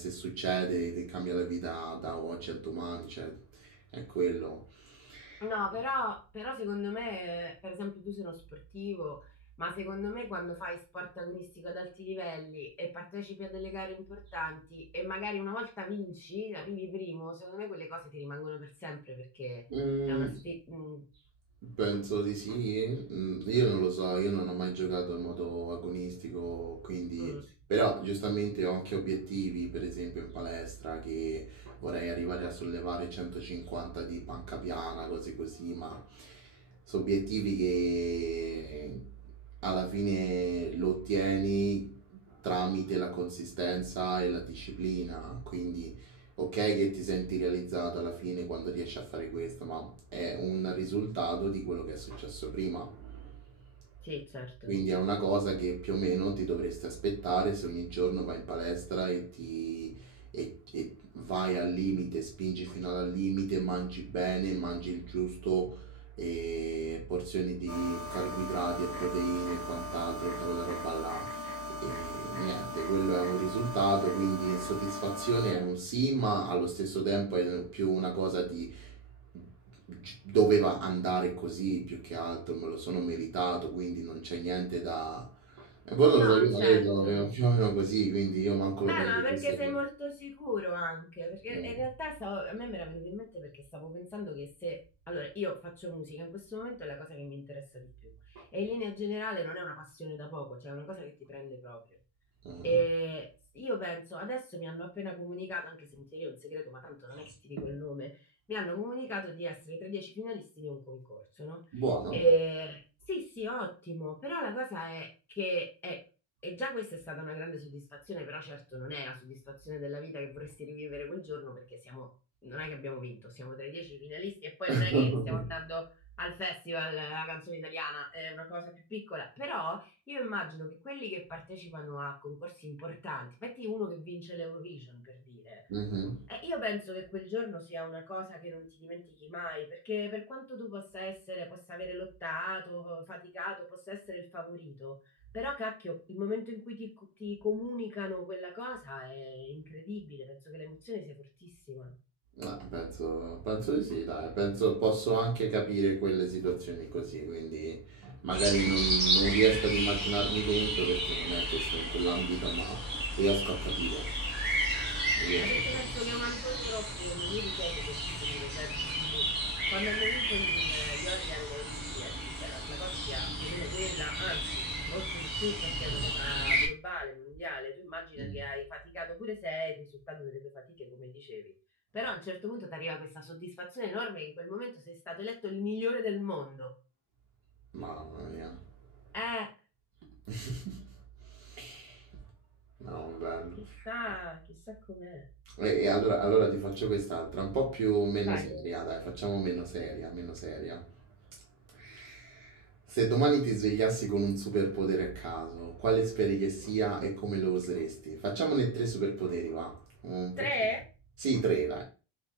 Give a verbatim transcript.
se succede che cambia la vita da oggi a domani, cioè è quello. No, però, però secondo me, per esempio tu sei uno sportivo, ma secondo me quando fai sport agonistico ad alti livelli e partecipi a delle gare importanti e magari una volta vinci, arrivi primo, secondo me quelle cose ti rimangono per sempre, perché mm, è una sti- mm. Penso di sì, mm, io non lo so, io non ho mai giocato in modo agonistico, quindi mm. però giustamente ho anche obiettivi, per esempio in palestra, che vorrei arrivare a sollevare centocinquanta di panca piana, cose così, ma sono obiettivi che alla fine lo ottieni tramite la consistenza e la disciplina, quindi ok che ti senti realizzato alla fine quando riesci a fare questo, ma è un risultato di quello che è successo prima. Sì, certo. Quindi è una cosa che più o meno ti dovresti aspettare se ogni giorno vai in palestra e ti e, e vai al limite, spingi fino al limite, mangi bene, mangi il giusto e porzioni di carboidrati e proteine e quant'altro, tutta quella roba là, e niente, quello è un risultato, quindi soddisfazione è un sì, ma allo stesso tempo è più una cosa di doveva andare così, più che altro me lo sono meritato, quindi non c'è niente da... E poi lo so, No, io certo. vedo più o meno così, quindi io manco lo Eh, ma prendo perché questa sei cosa. molto sicuro anche, perché in Mm. realtà stavo, a me mi era venuto in mente perché stavo pensando che se, allora io faccio musica, in questo momento è la cosa che mi interessa di più e in linea generale non è una passione da poco, cioè è una cosa che ti prende proprio. Mm. E io penso, adesso mi hanno appena comunicato, anche se in teoria è un segreto, ma tanto non è che ti dico il nome, mi hanno comunicato di essere tra i dieci finalisti di un concorso, no? Buono. E sì, sì, ottimo, però la cosa è che è, e già questa è stata una grande soddisfazione, però certo non è la soddisfazione della vita che vorresti rivivere quel giorno, perché siamo, non è che abbiamo vinto, siamo tra i dieci finalisti e poi non è che stiamo andando al festival la canzone italiana, è una cosa più piccola, però io immagino che quelli che partecipano a concorsi importanti, metti uno che vince l'Eurovision per dire, Mhm. eh, io penso che quel giorno sia una cosa che non ti dimentichi mai, perché per quanto tu possa essere, possa avere lottato, faticato, possa essere il favorito, però cacchio, il momento in cui ti, ti comunicano quella cosa è incredibile, penso che l'emozione sia fortissima. No, penso, penso di sì, dai, penso posso anche capire quelle situazioni così, quindi magari non, non riesco ad immaginarmi dentro perché non è che sto in quell'ambito, ma riesco a capire, Ma riesco a perché capire. penso che un Antonio Rossi, non mi ricordo che titolo, cioè, mh, quando hanno vinto il- gli Oriel, sì, eh, cioè, la, la cosa sia più o meno quella, anzi, molto di più perché è una cosa globale, mondiale. Tu immagina che Mm. hai faticato pure se è il risultato delle tue fatiche, come dicevi. Però a un certo punto ti arriva questa soddisfazione enorme che in quel momento sei stato eletto il migliore del mondo. Mamma mia. Eh, No, bello. chissà, chissà com'è. E, e allora, allora ti faccio quest'altra, un po' più meno Vai. seria, dai, facciamo meno seria, meno seria. Se domani ti svegliassi con un superpotere a caso, quale speri che sia e come lo useresti? Facciamone tre superpoteri, va? Un po' più. Tre? Sì, tre, dai.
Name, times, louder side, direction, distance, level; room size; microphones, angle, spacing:
voice 1, 0.0-5.5 19.7-20.4 21.6-27.4 27.7-36.6 36.9-39.1 39.6-53.4 54.7-71.5 71.8-78.9 79.3-79.5 79.9-89.7 91.5-91.7 98.4-98.5 102.4-102.7 107.1-107.2 107.6-107.7 111.7-112.2 124.7-125.5 135.7-136.2 152.4-164.1 165.1-165.8 175.9-176.1 178.2-178.4 187.7-188.6 190.3-190.9 191.3-192.0 192.8-193.9 195.6-200.9 201.7-202.6 202.9-210.4 211.2-211.8, right 5 dB, 75° right, 1.0 m, -32 dB
voice 2, 5.4-9.2 9.6-19.6 20.1-21.0 27.2-27.4 54.0-54.8 86.1-87.3 88.8-94.8 95.1-101.8 102.6-103.3 103.5-108.1 108.5-111.6 112.1-112.8 113.1-115.1 115.4-116.0 116.4-122.1 122.4-125.8 126.2-135.6 136.3-143.5 143.9-144.9 145.3-146.9 147.2-152.0 165.4-169.2 169.7-181.5 181.9-186.7 189.1-189.5 193.6-194.4 194.7-195.2 198.2-198.5 210.4-210.8, left 1 dB, 5° left, 0.6 m, -37 dB
sound 1, 67.7-75.5, left 1 dB, 35° left, 0.9 m, -39 dB
sound 2, 158.3-176.7, right 1 dB, 20° right, 1.7 m, -33 dB
3.2 x 2.8 x 3.5 m
cardioid pair, 180°, 50 cm